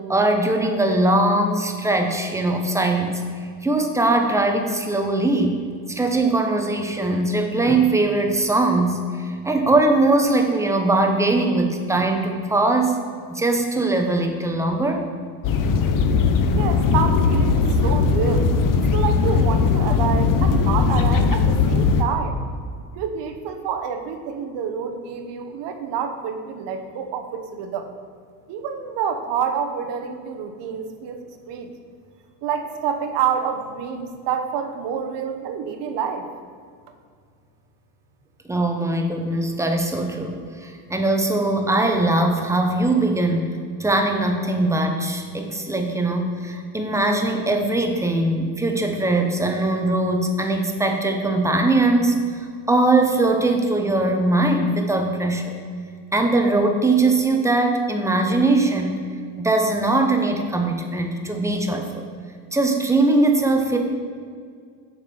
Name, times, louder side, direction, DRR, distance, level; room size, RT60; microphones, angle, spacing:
voice 1, 0.1-3.2 3.6-5.6 5.9-13.0 13.3-15.1 38.5-43.5 43.8-52.2 52.7-55.5 56.1-59.0 59.4-62.0 62.5-63.8, right 2 dB, 5° right, 3 dB, 0.8 m, -21 dB
sound 1, 15.4-22.1, left 5 dB, 40° left, 0.8 m, -19 dB
voice 2, 16.5-18.5 18.9-22.4 23.0-27.9 28.5-31.2 31.5-31.7 32.4-36.3, right 7 dB, 55° right, 7 dB, 1.1 m, -27 dB
7.2 x 4.8 x 6.9 m, 2.1 s
supercardioid pair, 115°, 48 cm